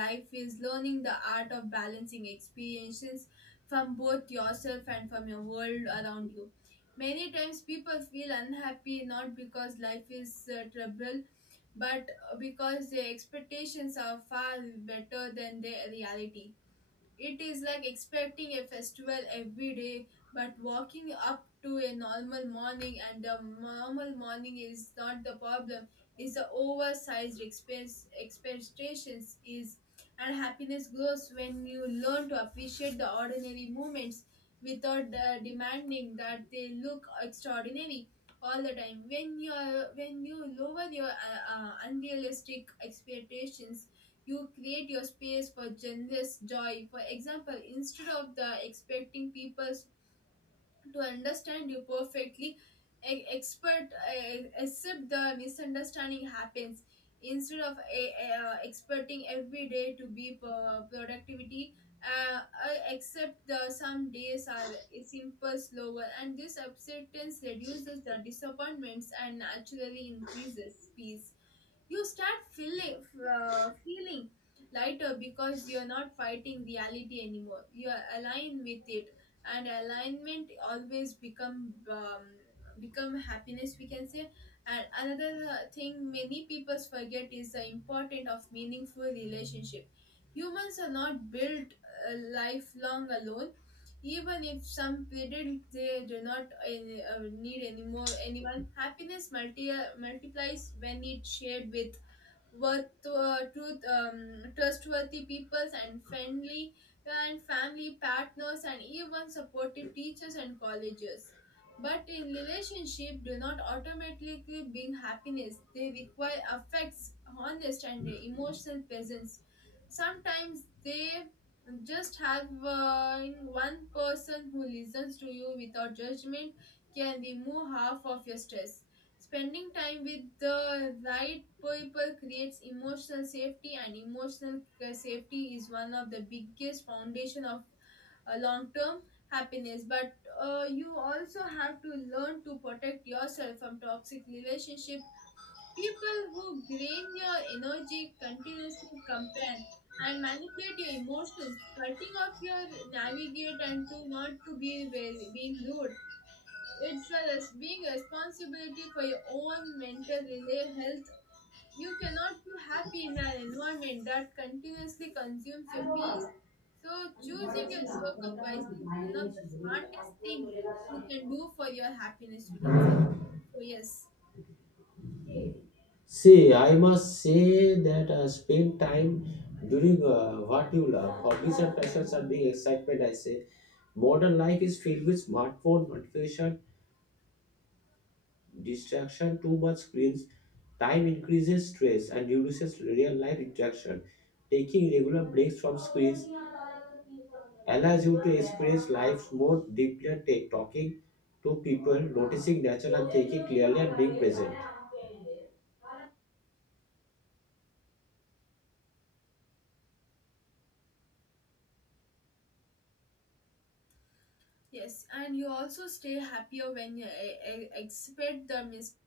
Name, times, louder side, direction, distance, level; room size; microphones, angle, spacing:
voice 1, 0.0-6.5 7.0-11.2 11.7-16.5 17.2-20.0 20.3-25.8 26.2-29.7 30.2-34.2 34.6-38.0 38.4-49.8 50.9-52.7 53.0-56.7 57.2-70.7 71.0-71.2 71.9-74.2 74.7-79.0 79.4-89.8 90.3-93.5 94.0-111.2 111.8-116.9 117.3-119.3 119.6-120.6 120.8-121.3 121.7-128.7 129.3-139.0 139.3-145.0 145.8-149.6 150.0-156.0 156.7-161.0 161.7-166.2 166.8-168.6 169.0-169.3 169.6-170.5 170.9-172.7 173.5-173.9 214.7-218.9, left 2 dB, 55° left, 1.7 m, -38 dB
voice 2, 145.0-145.7 146.9-147.2 148.4-149.1 150.0-150.1 150.8-151.8 153.1-153.2 156.5-156.8 158.7-159.0 161.5-162.1 165.7-166.3 167.3-171.1 172.6-173.4 175.0-175.7 176.1-183.4 184.0-186.6 188.5-190.2 190.8-194.0 194.5-201.0 201.4-205.5 205.8-206.1, left 2 dB, 85° left, 0.8 m, -27 dB
3.5 x 3.3 x 3.1 m
head